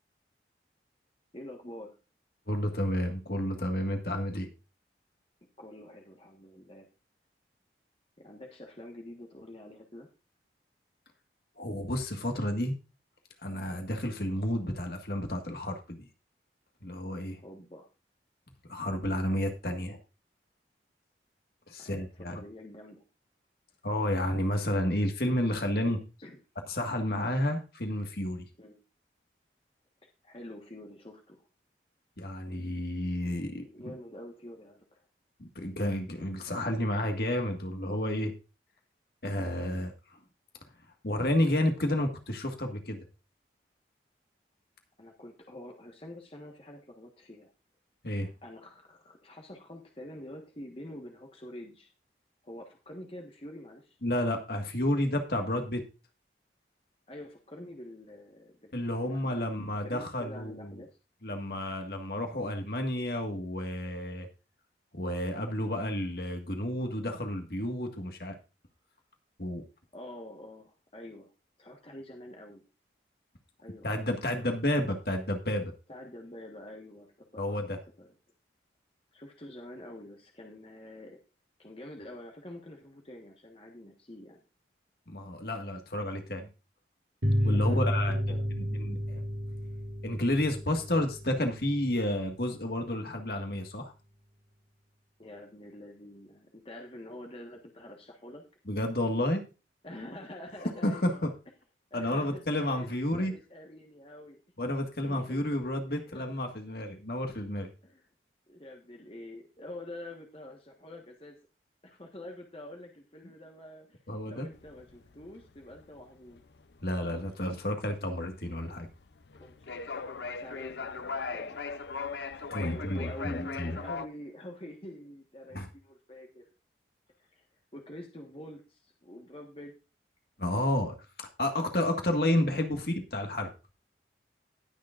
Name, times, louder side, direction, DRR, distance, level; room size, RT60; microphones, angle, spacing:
voice 1, 1.3-1.9 5.6-6.9 8.2-10.1 17.4-17.9 21.8-23.0 25.6-25.9 26.2-26.4 28.6-28.8 30.2-31.4 33.7-35.0 45.0-47.5 48.4-51.9 52.4-54.0 57.1-60.9 69.9-71.3 71.6-72.6 73.6-74.1 74.3-74.4 75.9-77.5 78.0-78.1 79.1-81.2 81.6-84.4 87.5-88.5 95.2-98.4 99.8-101.2 101.9-104.4 105.0-105.4 105.9-106.2 107.8-108.0 108.5-111.4 111.8-114.0 114.3-116.4 119.4-119.6 119.9-121.6 122.6-126.5 127.2-127.4 127.7-129.7, left 1 dB, 30° left, 2 dB, 1.4 m, -46 dB
voice 2, 2.5-4.5 11.6-12.7 13.4-16.1 16.8-17.4 18.7-20.0 21.7-22.4 23.8-26.0 26.7-28.5 32.2-33.9 35.4-38.3 39.2-40.2 41.0-43.0 48.0-48.3 54.0-55.8 58.7-60.8 61.2-64.3 64.9-68.4 69.4-69.6 73.8-75.7 77.4-77.8 85.1-86.5 87.4-89.2 90.0-93.9 98.7-99.4 100.8-101.3 101.9-103.3 104.6-107.7 114.1-114.5 116.8-118.9 122.4-123.8 125.5-125.7 130.4-133.5, left 1 dB, 60° left, 4 dB, 1.8 m, -31 dB
sound 1, 87.2-92.4, equal, 50° right, 1.9 m, -31 dB
sound 2, 114.5-124.1, left 5 dB, 75° left, 0.6 m, -39 dB
19.0 x 6.9 x 2.5 m, 0.30 s
head